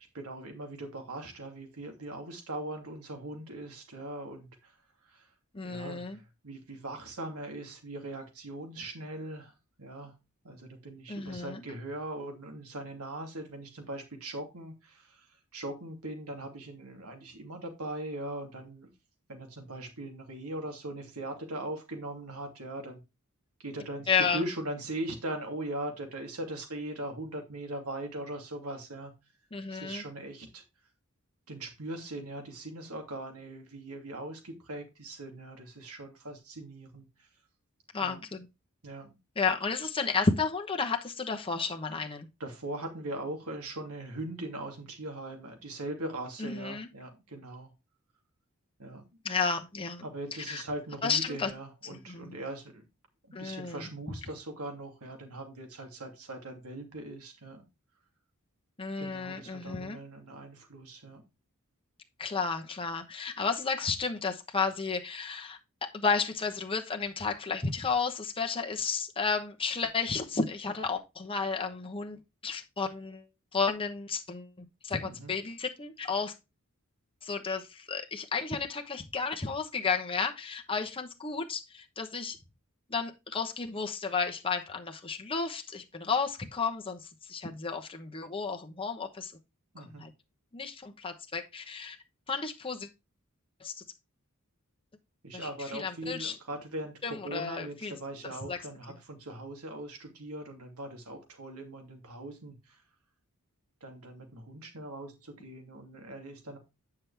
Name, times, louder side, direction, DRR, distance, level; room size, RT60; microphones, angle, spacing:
voice 1, 0.1-4.7 5.0-5.3 5.6-10.1 10.4-15.3 15.5-18.9 19.3-23.0 23.6-29.1 29.7-30.6 31.5-37.3 38.0-38.2 38.8-39.1 41.9-42.0 42.4-47.7 48.8-49.0 50.0-52.8 53.2-57.6 59.0-61.2 75.0-75.3 89.7-90.1 95.2-102.8 103.8-106.6, right 1 dB, 90° right, 4 dB, 2.8 m, -40 dB
voice 2, 5.5-6.2 11.1-11.6 24.1-24.4 29.5-30.0 37.9-38.5 39.4-42.3 46.4-46.9 49.2-50.0 50.5-50.6 51.0-51.5 51.8-52.4 53.3-53.9 58.8-60.0 62.2-73.3 73.5-76.3 77.2-82.4 82.9-89.3 89.8-90.1 90.5-92.0 92.3-92.9 93.6-93.7 95.3-96.4 97.0-97.9 98.4-98.6, left 5 dB, 25° left, 3 dB, 1.0 m, -32 dB
9.6 x 5.9 x 3.4 m, 0.25 s
head